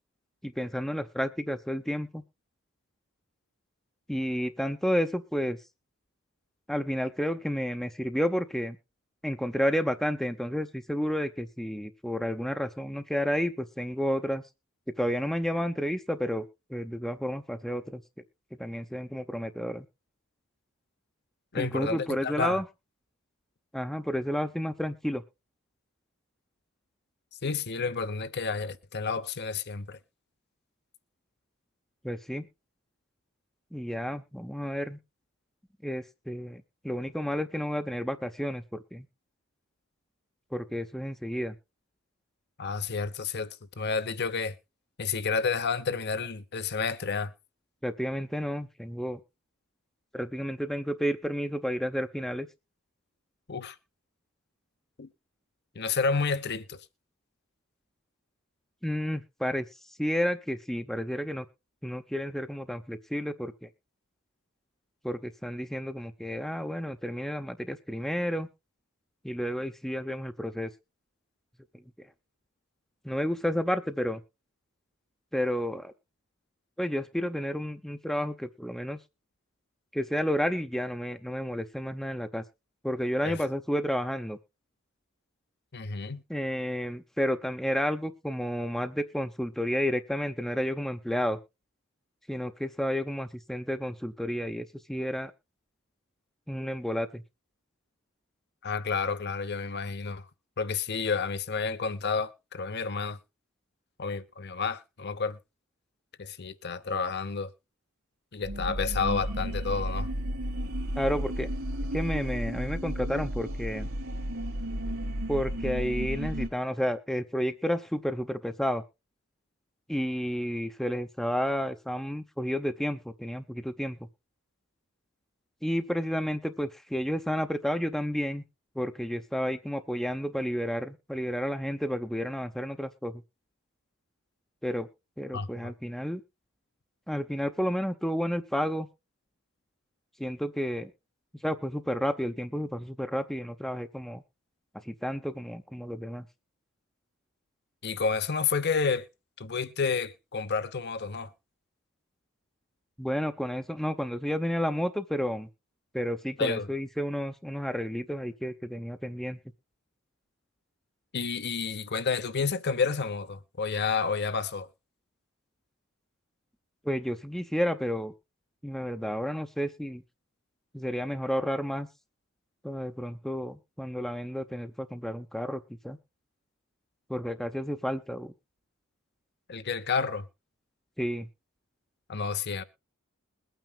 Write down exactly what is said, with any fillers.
y pensando en las prácticas todo el tiempo. Y tanto eso, pues al final creo que me, me sirvió porque encontré varias vacantes, entonces estoy seguro de que si por alguna razón no quedara ahí, pues tengo otras que todavía no me han llamado a entrevista, pero pues, de todas formas pasé otras que, que también se ven como prometedoras. Lo Entonces, pues importante es por ese intentarla. lado, ajá, por ese lado estoy más tranquilo. Sí, sí, lo importante es que haya- estén las opciones siempre. Pues sí, y ya, vamos a ver, este, lo único malo es que no voy a tener vacaciones porque, porque eso es enseguida. Ah, cierto, cierto. Tú me habías dicho que ni siquiera te dejaban terminar el, el semestre, ¿ah? Prácticamente no, tengo, prácticamente tengo que pedir permiso para ir a hacer finales. Uf, y no serán muy estrictos. Mm, pareciera que sí, pareciera que no, no quieren ser como tan flexibles porque, porque están diciendo como que, ah, bueno, termine las materias primero y luego ahí sí hacemos el proceso. Entonces, como que no me gusta esa parte, pero, pero pues yo aspiro a tener un, un trabajo que por lo menos que sea al horario y ya no me, no me moleste más nada en la casa. Porque yo el año Es, pasado estuve trabajando, ujú. eh, pero también era algo como más de consultoría directamente, no era yo como empleado, sino que estaba yo como asistente de consultoría y eso sí era un embolate. Ah, claro, claro, yo me imagino. Porque sí, yo, a mí se me habían contado, creo que mi hermano o mi, o mi mamá, no me acuerdo, que sí estaba trabajando y que estaba pesado bastante todo, ¿no? Claro, porque es que me, me, a mí me contrataron porque, porque ahí necesitaban, o sea, el proyecto era súper, súper pesado y se les estaba, estaban cogidos de tiempo, tenían poquito tiempo. Y precisamente, pues, si ellos estaban apretados, yo también, porque yo estaba ahí como apoyando para liberar, para liberar a la gente, para que pudieran avanzar en otras cosas. Pero, pero pues Ajá. al final, al final por lo menos estuvo bueno el pago. Siento que, o sea, fue súper rápido, el tiempo se pasó súper rápido y no trabajé como así tanto como, como los demás. Y con eso no fue que tú pudiste comprar tu moto, ¿no? Bueno, con eso, no, cuando eso ya tenía la moto, pero, pero sí, con eso Ayudo. hice unos, unos arreglitos ahí que, que tenía pendientes. Y, y cuéntame, ¿tú piensas cambiar esa moto? ¿O ya, o ya pasó? Pues yo sí quisiera, pero la verdad ahora no sé si sería mejor ahorrar más para de pronto cuando la venda tener para comprar un carro quizás, porque acá sí hace falta. u- ¿El que el carro? Sí, Ah, no, sí.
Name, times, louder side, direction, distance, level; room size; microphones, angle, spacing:
voice 1, 0.4-2.2 4.1-5.6 6.7-8.8 9.2-14.4 15.0-18.0 18.6-19.9 21.5-22.7 23.7-25.2 32.0-32.5 33.7-35.0 35.8-39.1 40.5-41.6 47.8-49.2 50.1-52.5 58.8-59.7 60.0-61.5 61.8-63.7 65.0-68.5 69.2-70.7 73.0-74.2 75.3-75.9 76.8-79.0 79.9-82.4 82.8-84.4 86.3-91.4 92.3-95.3 96.5-97.2 111.0-111.5 111.9-113.9 115.3-118.8 119.9-124.0 125.6-128.4 128.8-133.2 134.6-134.9 135.2-136.2 137.1-138.9 140.2-140.9 141.4-144.2 144.8-146.2 153.0-155.5 155.9-159.4 166.8-168.1 168.6-170.0 170.7-171.9 172.6-176.0 177.1-178.3 181.0-181.3, equal, ahead, 0.7 m, -31 dB
voice 2, 21.5-22.6 27.4-30.0 42.6-44.6 45.0-47.3 53.5-53.8 55.0-55.1 55.8-56.8 83.2-83.4 85.7-86.2 98.6-100.2 100.6-103.2 104.0-105.4 106.2-107.5 108.3-110.1 135.3-135.7 147.8-149.1 149.4-151.3 156.4-156.7 161.1-164.7 179.5-180.3 182.1-182.6, left 5 dB, 55° left, 0.9 m, -30 dB
sound 1, 108.4-116.5, equal, 70° right, 2.6 m, -33 dB
21.5 x 9.1 x 2.3 m
head